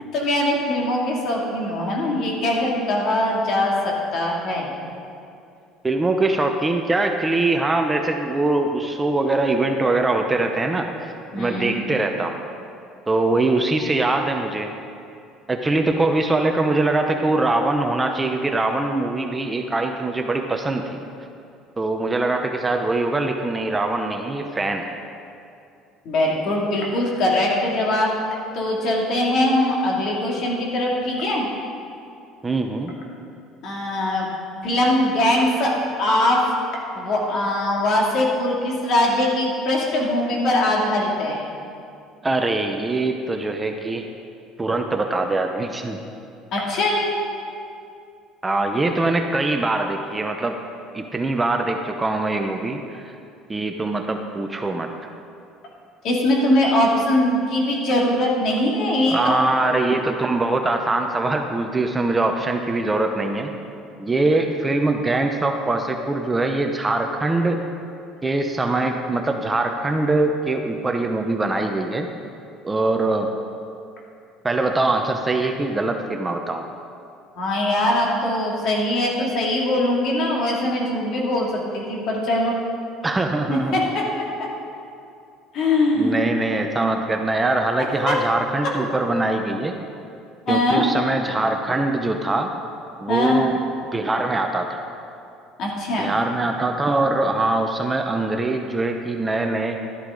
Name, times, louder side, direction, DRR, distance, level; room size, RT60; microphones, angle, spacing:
voice 1, 0.1-4.7 11.3-11.8 26.0-28.1 28.5-31.5 33.6-34.3 34.6-36.4 36.9-41.5 46.5-47.1 56.0-59.3 77.4-82.6 83.5-84.0 85.5-86.2 88.1-88.2 90.5-90.9 93.1-93.4 95.6-96.1, left 1 dB, 55° left, -2 dB, 2.6 m, -21 dB
voice 2, 5.8-11.1 11.4-12.4 13.1-14.7 15.5-21.0 21.8-25.0 32.4-32.9 42.2-44.1 44.6-46.0 48.4-50.6 50.9-53.1 53.5-54.9 59.1-63.5 64.0-67.7 68.2-72.1 72.6-73.3 74.4-76.7 83.0-83.8 86.0-89.7 90.5-92.5 93.0-93.6 93.9-94.9 95.9-99.8, right 2 dB, 15° right, 4 dB, 0.7 m, -22 dB
12.0 x 11.0 x 3.9 m, 2.5 s
cardioid pair, 125°, 0 cm